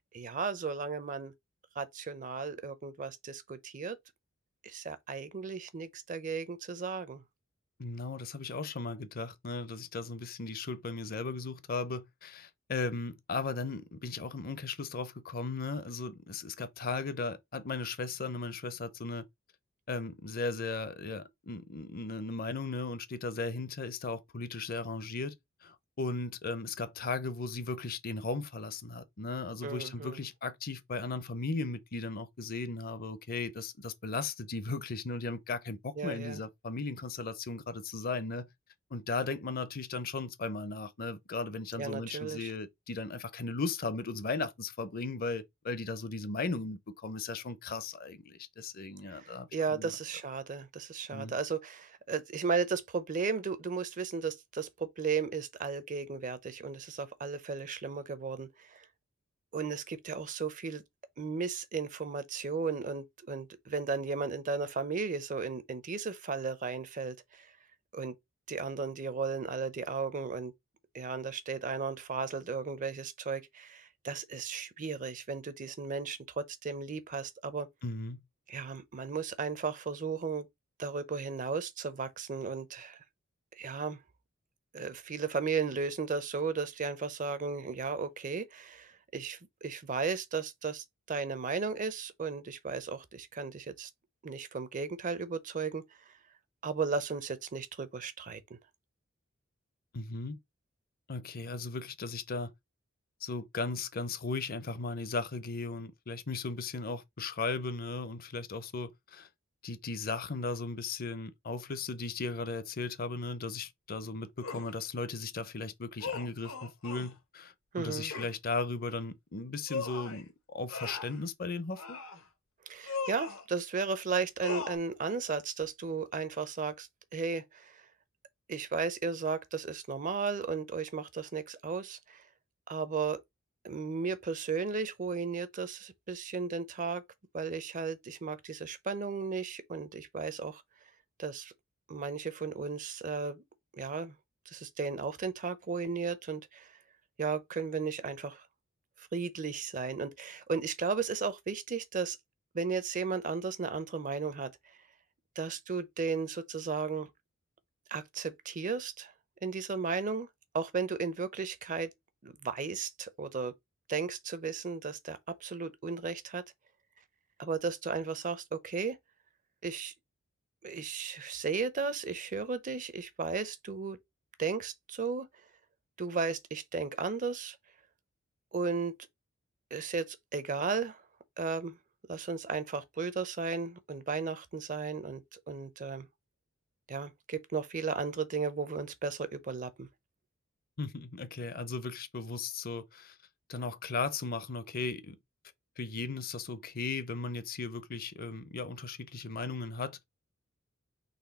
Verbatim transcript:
Ja, solange man rational irgendwas diskutiert, ist ja eigentlich nix dagegen zu sagen. Genau, das habe ich auch schon mal gedacht, ne, dass ich da so 'n bisschen die Schuld bei mir selber gesucht habe. Ähm, aber dann bin ich auch im Umkehrschluss drauf gekommen, ne, also es es gab Tage, da hat meine Schwester ne, meine Schwester hat so 'ne, ähm, sehr, sehr, ja, 'n 'n 'ne 'ne Meinung, ne, und steht da sehr hinter, ist da auch politisch sehr engagiert. Und, ähm, es gab Tage, wo sie wirklich den Raum verlassen hat, ne? Also, wo ich dann Mhm. wirklich aktiv bei anderen Familienmitgliedern auch gesehen habe, okay, das das belastet die wirklich, ne, und die haben gar keinen Bock Ja, mehr in ja. dieser Familienkonstellation grade zu sein, ne? Und da denkt man natürlich dann schon zweimal nach, ne? Grade wenn ich dann Ja, so Menschen natürlich. sehe, die dann einfach keine Lust haben, mit uns Weihnachten zu verbringen, weil weil die da so diese Meinungen mitbekommen, ist ja schon krass eigentlich. Deswegen, ja, da habe ich Ja, drüber das ist nachgedacht. schade, das ist schade. Mhm. Also, äh, ich meine, das Problem du du musst wissen, dass das Problem ist allgegenwärtig und es ist auf alle Fälle schlimmer geworden. Und es gibt ja auch so viel Missinformation und und wenn dann jemand in deiner Familie so in in diese Falle reinfällt und die anderen, die rollen alle die Augen und ja, und da steht einer und faselt irgendwelches Zeug. Das ist schwierig, wenn du diesen Menschen trotzdem lieb hast. Aber Mhm. ja, man muss einfach versuchen, darüber hinauszuwachsen und ja, äh, viele Familien lösen das so, dass die einfach sagen: „Ja, okay, ich ich weiß, dass das deine Meinung ist und ich weiß auch, ich kann dich jetzt nicht vom Gegenteil überzeugen, aber lass uns jetzt nicht drüber streiten.“ Mhm. Okay, also wirklich, dass ich da so ganz, ganz ruhig einfach mal an die Sache gehe und vielleicht mich so 'n bisschen auch beschreibe, ne, und vielleicht auch so die die Sachen da so 'n bisschen aufliste, die ich dir grade erzählt habe, ne, dass ich da so mitbekomme, dass Leute sich da vielleicht wirklich angegriffen fühlen und dass ich Mhm. vielleicht darüber dann 'n bisschen so auf Verständnis bei denen hoffe? Ja, das wäre vielleicht ein ein Ansatz, dass du einfach sagst: „Hey, ich weiß, ihr sagt, das ist normal und euch macht das nix aus, aber mir persönlich ruiniert das bisschen den Tag, weil ich halt ich mag diese Spannung nicht und ich weiß auch, dass manche von uns, äh ja, dass es denen auch den Tag ruiniert und ja, können wir nicht einfach friedlich sein?“ Und und ich glaube, es ist auch wichtig, dass, wenn jetzt jemand anders 'ne andere Meinung hat, dass du den sozusagen akzeptierst in dieser Meinung, auch wenn du in Wirklichkeit weißt oder denkst zu wissen, dass der absolut Unrecht hat, aber dass du einfach sagst: „Okay, ich ich sehe das, ich höre dich, ich weiß, du denkst so, du weißt, ich denke anders und ist jetzt egal, ähm, lass uns einfach Brüder sein und Weihnachten sein und und, ähm, ja, gibt noch viele andere Dinge, wo wir uns besser überlappen.“ Okay, also wirklich bewusst so dann auch klarzumachen: „Okay, f für jeden ist das okay, wenn man jetzt hier wirklich, ähm, ja, unterschiedliche Meinungen hat.“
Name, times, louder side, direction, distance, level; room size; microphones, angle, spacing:
voice 1, 0.1-1.3 1.8-4.0 4.6-7.2 29.6-30.2 36.0-36.4 41.8-42.5 49.1-58.8 59.5-60.8 61.2-67.5 67.9-68.1 68.5-70.5 70.9-77.7 78.5-80.5 80.8-83.0 83.6-84.0 84.7-93.9 94.2-95.8 96.6-98.6 117.7-118.1 122.7-127.8 128.5-132.2 132.7-133.2 133.6-137.0 137.3-140.6 141.2-141.5 141.9-143.4 143.8-144.1 144.5-146.8 147.2-148.5 149.0-152.2 152.5-154.5 155.4-157.1 157.9-159.1 159.4-160.3 160.5-161.9 162.2-163.5 163.9-166.4 167.4-169.0 169.6-169.9 170.6-174.0 174.4-175.3 176.0-177.6 178.5-179.0 179.7-181.0 181.4-181.8 182.1-186.1 186.9-189.9, right 5 dB, 40° right, 0.5 m, -35 dB
voice 2, 7.8-19.2 19.9-25.3 25.6-38.5 38.9-49.9 51.1-51.3 77.8-78.2 99.9-100.4 101.1-102.5 103.2-109.3 109.6-122.0 190.8-193.2 193.5-195.1 195.8-200.0, left 3 dB, 45° left, 0.6 m, -37 dB
sound 1, 114.4-114.7 116.0-117.1 118.1-118.3 119.7-120.2 120.7-121.2 121.8-122.2 122.8-123.4 124.4-124.8, left 4 dB, 85° left, 1.1 m, -38 dB
4.1 x 3.0 x 4.1 m
head